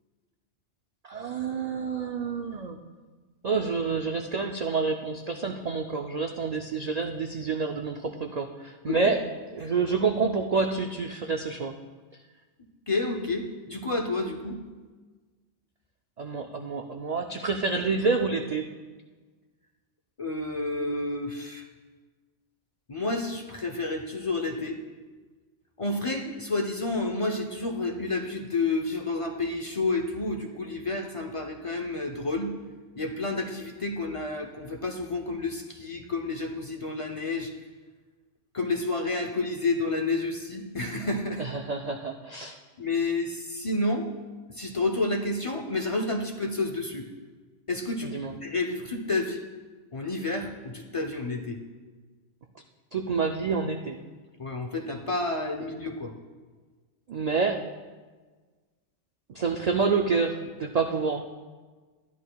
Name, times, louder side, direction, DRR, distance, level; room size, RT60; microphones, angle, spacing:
voice 1, 1.1-2.8 3.4-9.2 9.5-11.7 16.2-18.7 41.4-42.6 48.0-48.3 52.9-54.0 57.1-57.6 59.3-61.2, right 4 dB, 60° right, 3 dB, 0.4 m, -28 dB
voice 2, 12.9-14.6 20.2-21.6 22.9-24.8 25.8-32.5 33.0-37.5 38.5-41.4 42.8-44.1 44.5-47.1 47.7-48.1 48.4-49.4 49.9-51.6 54.4-56.1, left 2 dB, 35° left, 3 dB, 0.6 m, -30 dB
12.5 x 11.0 x 2.3 m, 1.4 s
omnidirectional pair, 1.2 m